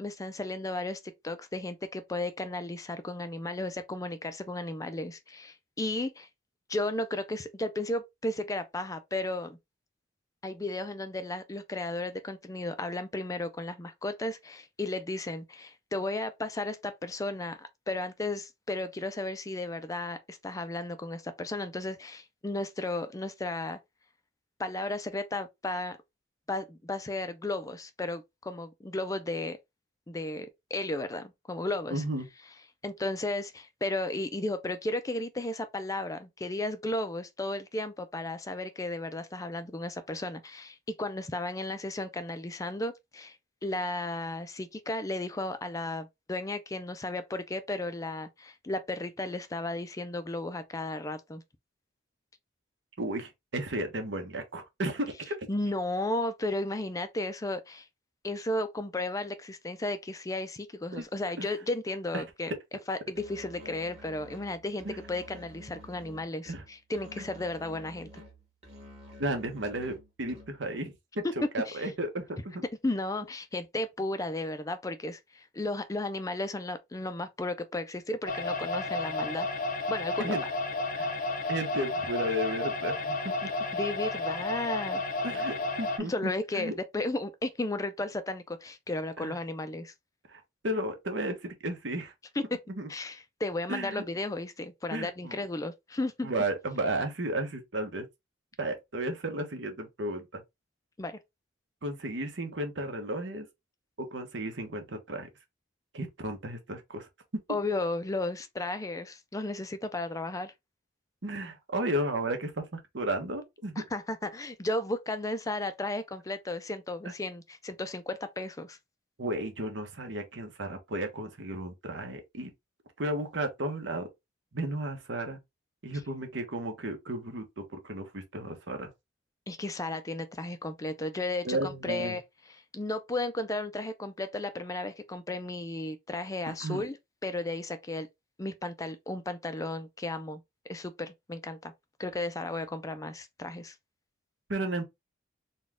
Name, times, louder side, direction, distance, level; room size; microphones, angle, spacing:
voice 1, 0.0-6.3 6.7-9.6 10.4-23.8 24.6-26.0 26.5-29.6 30.1-32.0 32.8-43.4 43.6-51.4 55.5-57.9 58.2-62.5 62.9-68.1 71.7-71.9 72.8-79.5 79.9-80.4 83.7-85.0 86.0-89.9 92.4-92.5 92.9-96.3 101.0-101.2 107.5-110.5 113.8-118.8 129.5-132.2 132.7-137.0 137.2-138.1 138.4-140.4 140.7-141.7 142.0-143.8, left 2 dB, 20° left, 0.4 m, -34 dB
voice 2, 31.9-32.3 53.0-55.3 60.9-61.0 61.4-61.5 62.1-62.2 64.8-65.0 66.5-66.6 69.2-71.2 71.5-72.6 80.2-80.4 80.9-81.2 81.5-83.2 83.4-83.5 85.2-86.7 89.2-89.4 90.3-92.1 92.8-92.9 93.7-94.0 94.9-95.4 96.2-98.1 98.6-100.4 101.8-103.5 104.0-105.3 105.9-107.1 111.2-113.8 117.0-117.1 119.2-122.5 123.0-124.1 124.5-125.4 125.8-128.9 131.4-132.2 136.5-136.8 144.5-144.8, right 1 dB, 70° right, 1.0 m, -34 dB
Musical instrument, 63.1-70.7, left 1 dB, 35° right, 1.6 m, -50 dB
sound 1, 78.3-86.0, left 2 dB, 50° left, 0.8 m, -32 dB
4.1 x 2.3 x 3.4 m
head